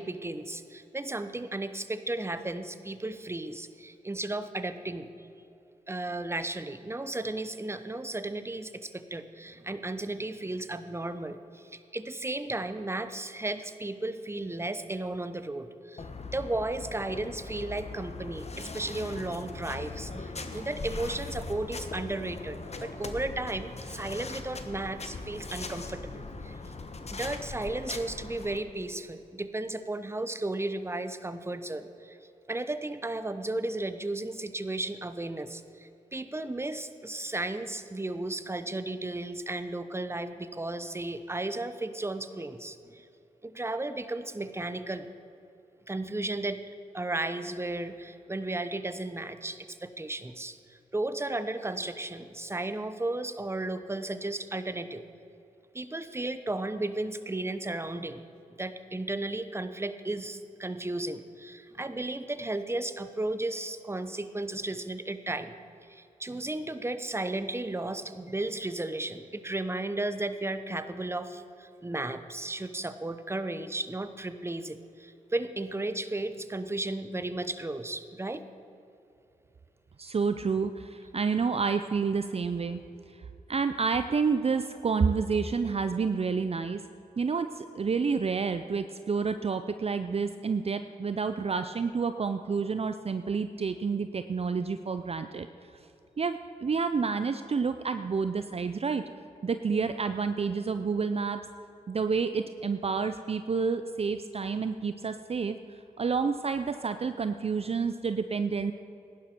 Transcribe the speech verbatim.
begins. When something unexpected happens, people freeze instead of adapting uh, naturally. Now, certainty is now certainty is expected, and uncertainty feels abnormal. At the same time, maths helps people feel less alone on the road. The voice guidance feel like company, especially on long drives. That emotional support is underrated, but over a time, silence without maps feels uncomfortable. That silence used to be very peaceful, depends upon how slowly revise comfort zone. Another thing I have observed is reducing situation awareness. People miss science views, culture details, and local life because their eyes are fixed on screens. Travel becomes mechanical, confusion that arise where when reality doesn't match expectations. Roads are under construction, sign offers or local suggest alternative. People feel torn between screen and surrounding. That internally conflict is confusing. I believe that healthiest approach is consequences resonant at time. Choosing to get silently lost builds resolution. It reminds us that we are capable of maps, should support courage, not replace it. When encourage fades, confusion very much grows, right? So true. And you know, I feel the same way. And I think this conversation has been really nice. You know, it's really rare to explore a topic like this in depth without rushing to a conclusion or simply taking the technology for granted. We have, we have managed to look at both the sides, right? The clear advantages of Google Maps, the way it empowers people, saves time, and keeps us safe, alongside the subtle confusions, the dependence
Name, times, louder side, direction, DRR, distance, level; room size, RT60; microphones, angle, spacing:
voice 1, 0.0-5.1 5.9-16.0 16.3-26.5 27.1-32.2 32.5-43.1 43.4-45.1 45.9-50.6 50.9-55.0 55.7-58.2 58.6-65.5 65.9-78.4, right 2 dB, 15° right, 11 dB, 0.9 m, -34 dB
sound 1, 16.0-28.6, left 3 dB, 45° left, 1.2 m, -40 dB
voice 2, 80.0-82.8 83.1-83.2 83.5-86.8 87.2-95.5 95.7-95.9 96.2-99.0 99.4-101.4 101.9-108.7, right 5 dB, 45° right, 10 dB, 0.6 m, -29 dB
15.5 x 11.0 x 4.5 m, 2.9 s
supercardioid pair, 40°, 15 cm